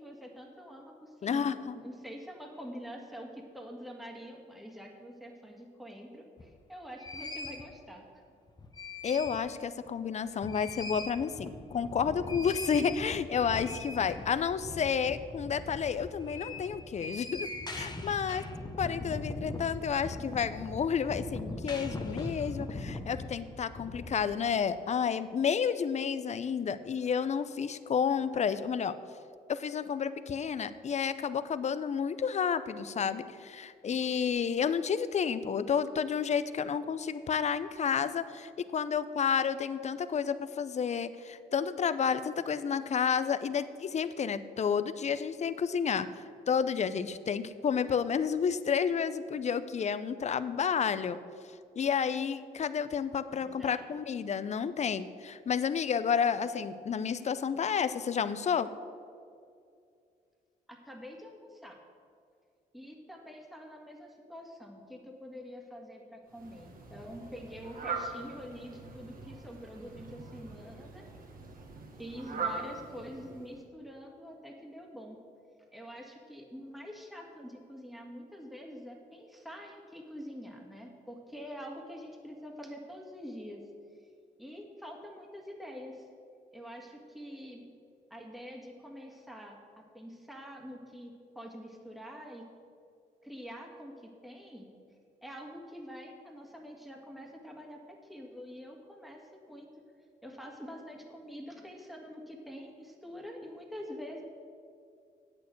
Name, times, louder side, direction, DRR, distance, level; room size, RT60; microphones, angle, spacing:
voice 1, 0.0-8.2 14.0-14.2 20.1-20.4 53.3-53.8 60.7-61.8 62.7-71.0 72.0-75.2 75.7-83.7 84.0-84.1 84.4-86.1 86.5-87.7 88.1-89.6 89.9-92.4 93.2-94.7 95.2-99.7 100.2-104.2, equal, ahead, 0 dB, 1.8 m, -46 dB
voice 2, 1.2-1.7 9.0-18.5 18.8-28.9 29.5-46.1 46.5-51.2 51.8-58.7, left 7 dB, 40° left, 13 dB, 0.6 m, -31 dB
sound 1, 6.4-6.5 7.0-7.7 8.5-9.5 9.9-10.0 10.3-24.2, left 2 dB, 25° left, 1.2 m, -41 dB
Fowl, 66.3-73.7, right 4 dB, 55° right, 1.6 m, -42 dB
8.2 x 6.8 x 7.8 m, 2.3 s
supercardioid pair, 60°, 18 cm